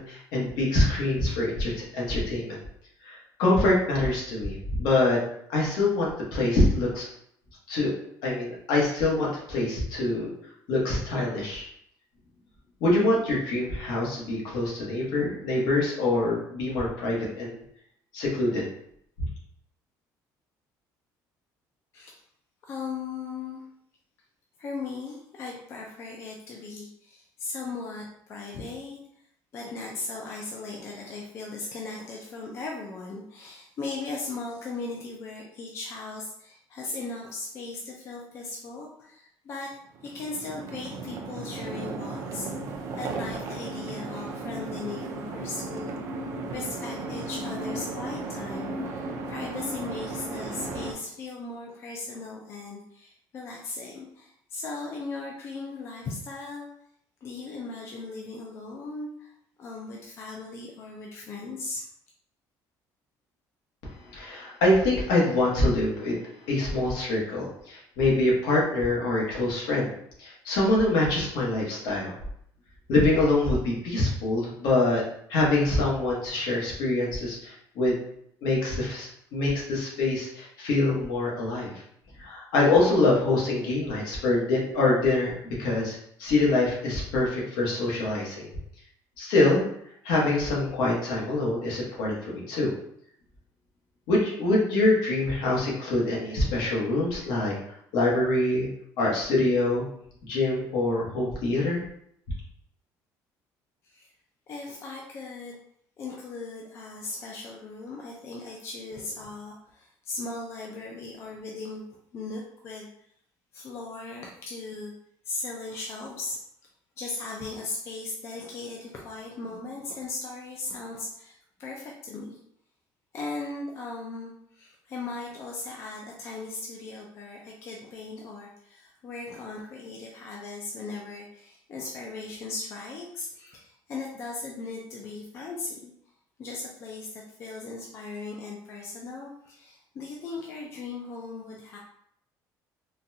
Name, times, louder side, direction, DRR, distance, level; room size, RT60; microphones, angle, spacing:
voice 1, 0.0-2.6 3.0-5.2 5.5-7.1 7.7-7.9 8.2-10.3 10.7-11.6 12.8-17.6 18.1-18.7 63.8-66.2 66.5-69.9 70.2-72.1 72.9-75.0 75.3-78.0 78.4-81.7 82.2-88.5 89.2-89.6 90.0-92.7 94.1-97.5 97.9-98.7 99.0-99.8 100.2-101.8, left 2 dB, 70° left, -4 dB, 1.2 m, -25 dB
voice 2, 22.6-23.6 24.6-29.0 29.5-39.7 40.0-42.5 42.9-46.0 46.5-56.7 57.2-59.3 59.6-61.8 103.8-104.1 104.5-105.6 106.0-111.9 112.1-112.9 113.5-114.9 115.3-116.4 117.0-122.4 123.1-135.9 136.4-141.8, left 3 dB, 35° left, -2 dB, 0.4 m, -38 dB
sound 1, 39.9-50.9, right 3 dB, 45° right, 0.5 m, -35 dB
3.8 x 2.3 x 2.7 m, 0.69 s
cardioid pair, 175°, 7 cm